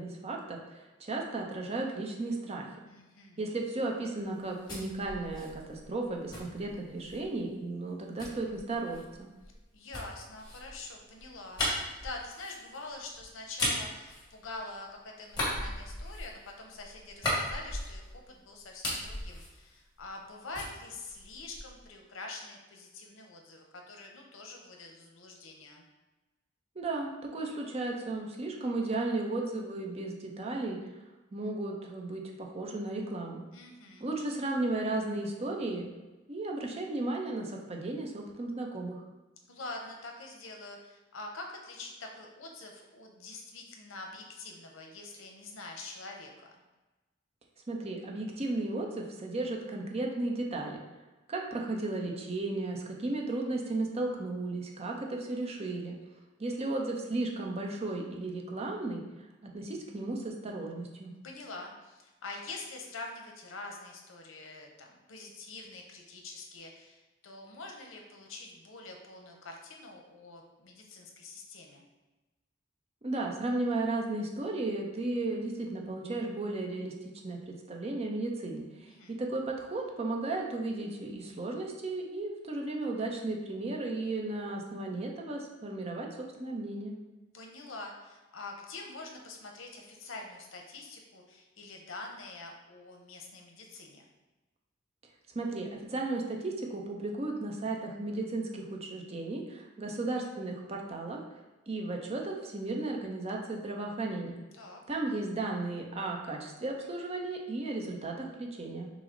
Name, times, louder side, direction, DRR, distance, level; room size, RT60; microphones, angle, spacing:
voice 1, 0.0-2.7 3.4-9.3 26.8-30.8 31.3-33.4 34.0-35.9 36.3-39.0 47.7-50.8 51.3-56.0 56.4-59.0 59.4-61.1 73.0-87.0 95.3-101.2 101.7-104.4 104.9-108.9, right 2 dB, 30° right, 0 dB, 0.6 m, -35 dB
voice 2, 2.9-3.4 9.7-25.8 33.5-34.1 39.5-46.5 53.3-53.4 61.2-71.8 78.9-79.1 87.3-94.1 104.5-104.8, left 3 dB, 90° left, 2 dB, 0.8 m, -45 dB
sound 1, 4.3-7.3 8.2-14.9 15.2-18.3 18.6-20.3 20.5-21.9, left 1 dB, 20° left, 1.5 m, -37 dB
6.0 x 2.0 x 3.8 m, 1.1 s
head